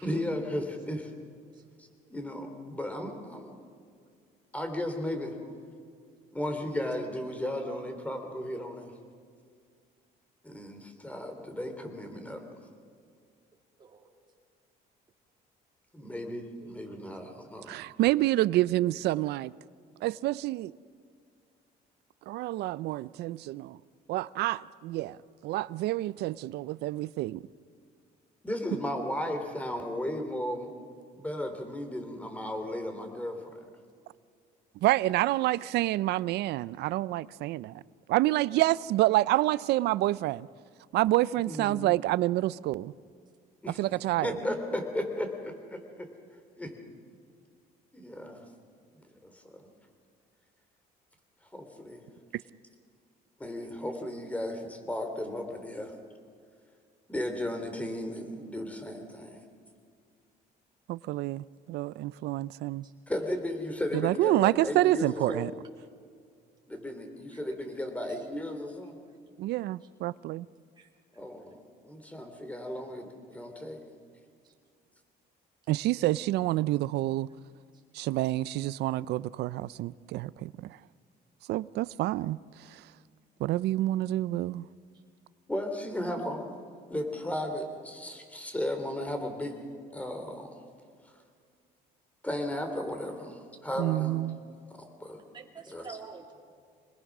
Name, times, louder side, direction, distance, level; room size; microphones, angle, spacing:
voice 1, 0.0-1.1 1.8-3.5 4.5-5.4 6.3-8.9 10.4-12.4 15.9-17.8 28.4-30.7 31.1-33.5 41.5-41.9 43.6-43.8 44.2-46.1 46.6-46.7 47.9-48.4 48.9-49.7 51.5-52.0 53.4-55.9 57.1-59.4 63.1-65.5 66.7-69.0 71.1-73.8 85.5-86.5 86.9-89.6 89.9-90.6 92.2-94.2 95.0-95.2 95.7-96.0, left 1 dB, 10° left, 3.3 m, -35 dB
voice 2, 13.8-14.1 16.6-16.7 19.2-19.3 62.8-62.9 67.3-67.4 70.8-70.9 74.4-74.5 77.7-77.8 95.3-96.3, right 5 dB, 25° right, 2.8 m, -48 dB
voice 3, 17.7-19.5 20.0-20.7 22.3-23.8 24.1-25.2 25.4-27.5 34.8-37.8 38.1-40.5 40.9-42.9 43.7-44.4 60.9-62.8 63.9-65.5 69.4-70.5 75.7-77.3 77.9-80.8 81.5-82.9 83.4-84.7 93.8-94.4, right 16 dB, 75° right, 0.5 m, -28 dB
26.5 x 20.0 x 6.1 m
cardioid pair, 110°, 17 cm